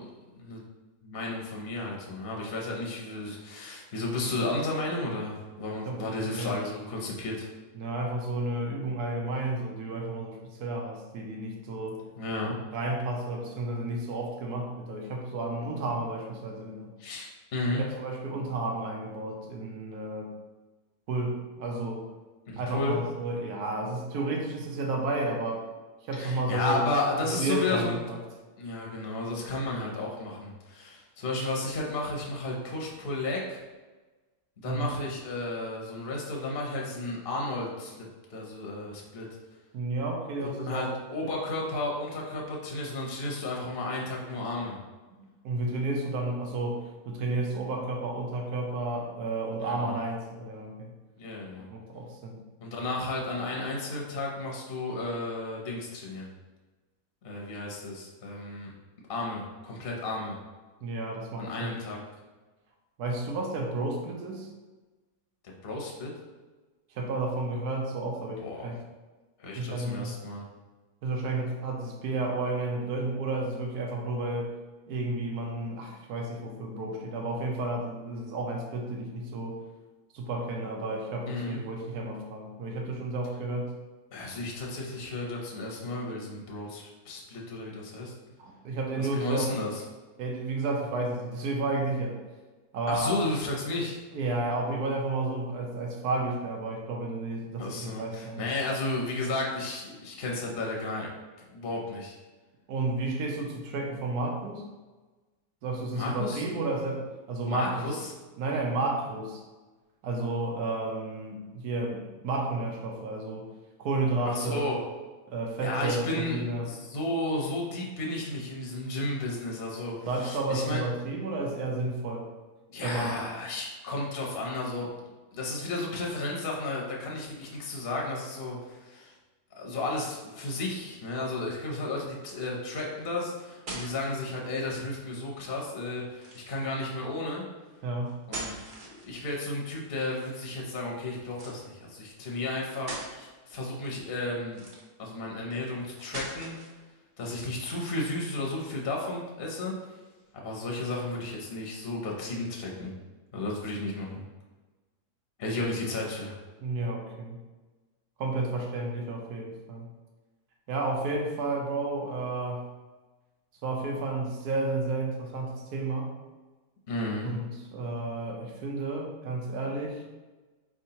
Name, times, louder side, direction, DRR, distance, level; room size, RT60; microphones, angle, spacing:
voice 1, 1.0-7.5 12.2-12.6 17.0-17.8 22.5-23.0 26.2-28.0 28.6-33.6 34.6-39.3 40.4-44.8 49.6-50.0 51.2-51.7 52.6-56.3 57.2-58.7 59.1-60.3 61.4-62.0 65.6-66.1 68.4-68.7 69.4-70.4 81.3-81.6 84.1-88.1 89.0-89.8 92.9-94.0 97.6-101.1 101.5-102.1 105.9-106.4 107.4-108.1 114.3-114.8 115.6-120.8 122.7-124.9 125.3-129.1 129.6-137.4 138.3-138.5 139.0-144.6 145.0-146.5 147.2-149.7 150.3-152.9 153.3-154.2 155.4-156.4 166.9-167.3, left 2 dB, 50° left, -2 dB, 0.8 m, -33 dB
voice 2, 7.7-12.0 12.7-16.9 17.8-20.3 21.1-22.1 22.6-25.7 26.1-26.8 27.2-28.2 34.6-34.9 39.7-40.9 45.2-50.9 51.7-52.4 60.8-61.7 63.0-64.5 66.9-68.8 69.5-70.1 71.0-74.5 74.9-79.6 80.1-83.7 88.4-89.5 90.2-92.2 92.7-93.2 94.1-98.5 102.7-104.6 105.6-107.9 108.4-109.4 110.0-113.5 113.8-114.7 115.3-116.7 120.0-122.3 122.8-123.3 137.8-138.2 156.6-157.4 158.2-159.9 160.7-162.7 163.6-166.1 167.2-170.0, right 2 dB, 85° right, 1 dB, 1.3 m, -32 dB
sound 1, 133.5-134.2 136.1-136.6 138.1-139.4 141.3-141.6 142.3-142.4 142.7-143.1 144.5-145.1 146.0-146.8, right 1 dB, 40° right, 0.8 m, -40 dB
4.4 x 3.6 x 2.8 m, 1.2 s
omnidirectional pair, 1.6 m